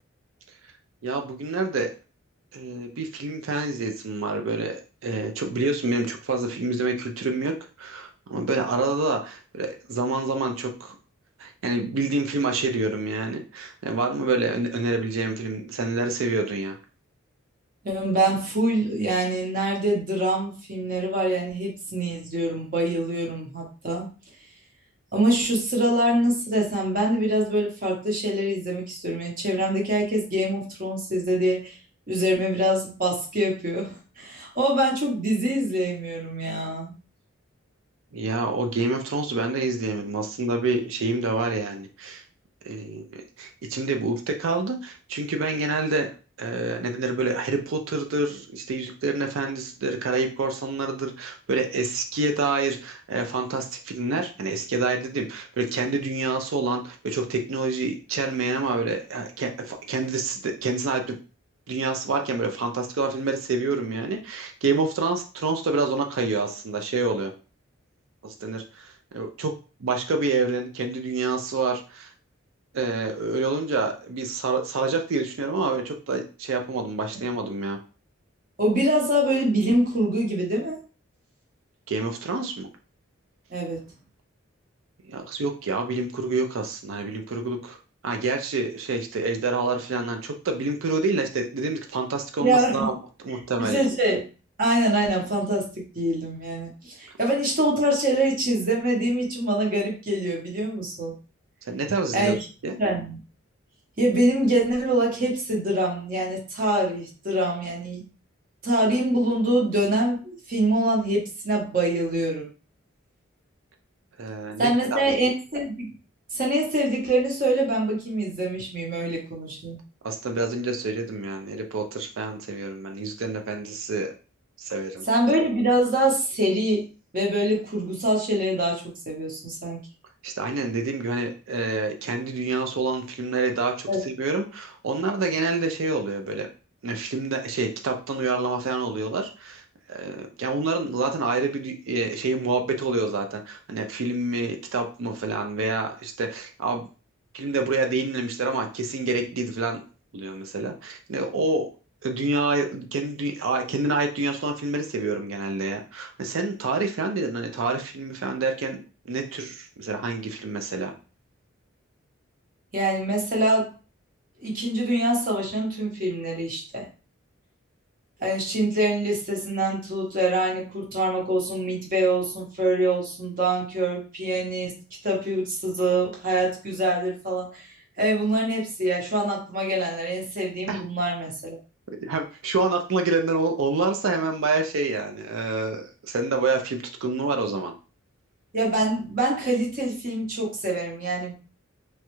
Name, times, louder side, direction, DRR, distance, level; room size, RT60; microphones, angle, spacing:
voice 1, 1.0-1.9 2.5-11.0 11.4-16.8 38.1-42.2 42.6-46.1 46.4-61.2 61.7-67.3 68.2-69.5 69.8-72.1 72.7-77.8 81.9-82.7 85.1-87.8 88.0-92.9 93.2-93.8 101.7-102.4 102.6-102.8 114.2-115.0 120.0-124.1 124.6-125.1 130.2-136.5 136.8-139.6 139.9-146.8 147.3-149.8 150.1-151.7 152.0-158.8 159.1-160.9 180.7-180.9 182.0-187.7, right 3 dB, 75° right, 4 dB, 0.5 m, -27 dB
voice 2, 17.8-24.1 25.1-31.7 32.1-36.9 78.6-80.8 83.5-83.8 92.4-92.9 93.6-94.2 94.6-95.7 95.9-101.2 102.1-102.3 102.8-103.2 104.0-108.0 108.6-112.5 114.6-115.9 116.3-119.8 125.1-126.8 127.1-129.8 133.9-134.0 162.7-163.7 164.4-166.8 168.2-181.6 188.5-191.3, right 1 dB, 40° right, -1 dB, 0.9 m, -24 dB
3.1 x 2.3 x 3.0 m, 0.34 s
head